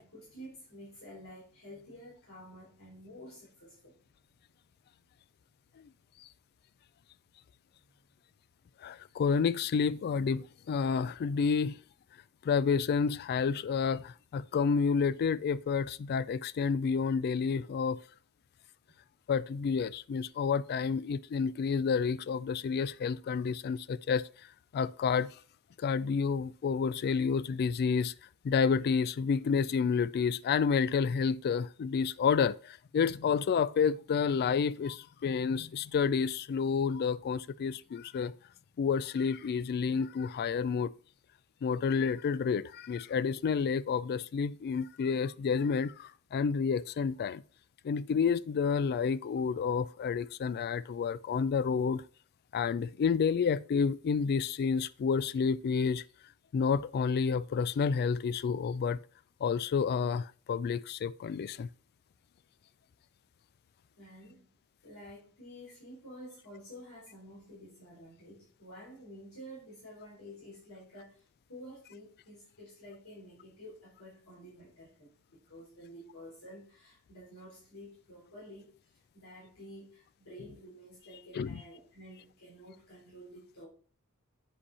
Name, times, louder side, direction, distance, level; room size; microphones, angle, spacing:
voice 1, 0.0-4.0 64.0-64.5 64.8-83.7, equal, 70° left, 3.9 m, -50 dB
voice 2, 8.8-11.8 12.4-18.0 19.3-24.3 24.7-25.3 25.8-28.1 28.4-38.3 38.8-40.9 41.6-47.4 47.8-52.0 52.5-56.0 56.5-59.0 59.4-61.7 81.4-81.6, left 6 dB, 45° left, 0.3 m, -30 dB
8.4 x 5.2 x 4.1 m
head